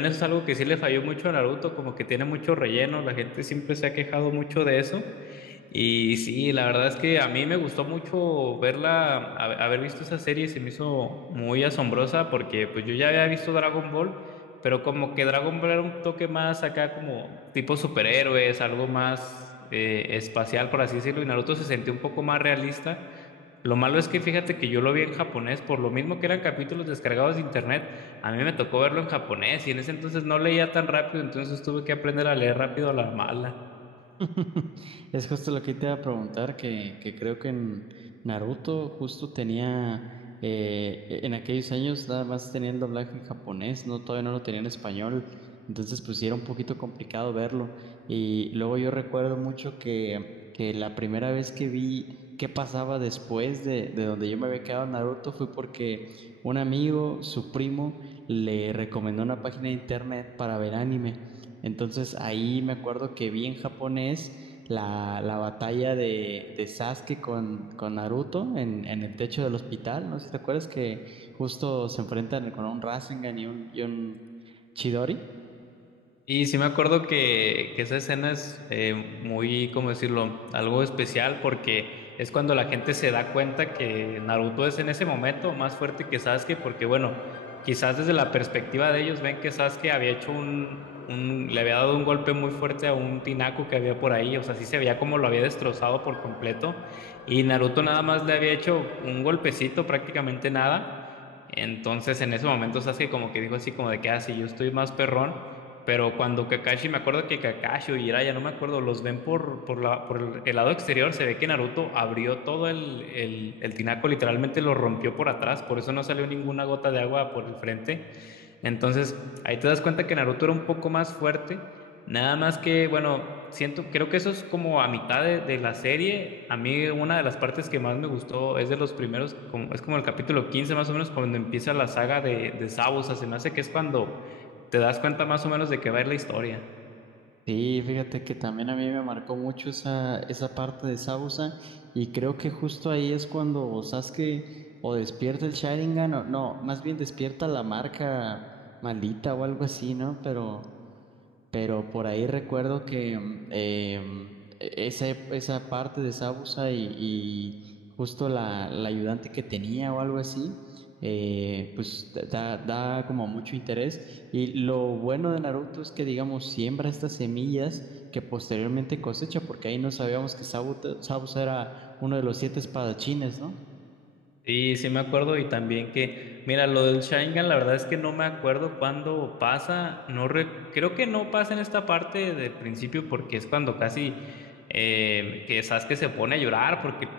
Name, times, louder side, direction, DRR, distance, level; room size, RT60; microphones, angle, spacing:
voice 1, 0.0-14.1 14.6-19.3 19.7-23.3 23.6-33.5 76.3-81.9 82.2-87.2 87.6-90.8 91.1-100.9 101.5-105.4 105.9-119.2 119.4-121.6 122.1-123.3 123.5-134.4 134.7-136.6 174.5-187.1, left 8 dB, 50° left, 14 dB, 0.5 m, -26 dB
voice 2, 34.8-45.2 45.7-50.3 50.5-52.1 52.4-61.2 61.6-74.2 74.8-75.2 137.5-148.4 148.8-150.7 151.5-154.3 154.6-157.5 158.0-173.5, right 5 dB, 30° right, 13 dB, 0.4 m, -30 dB
sound 1, 82.4-99.5, left 6 dB, 65° left, 1.0 m, -43 dB
11.5 x 11.0 x 5.4 m, 2.6 s
cardioid pair, 90°, 20 cm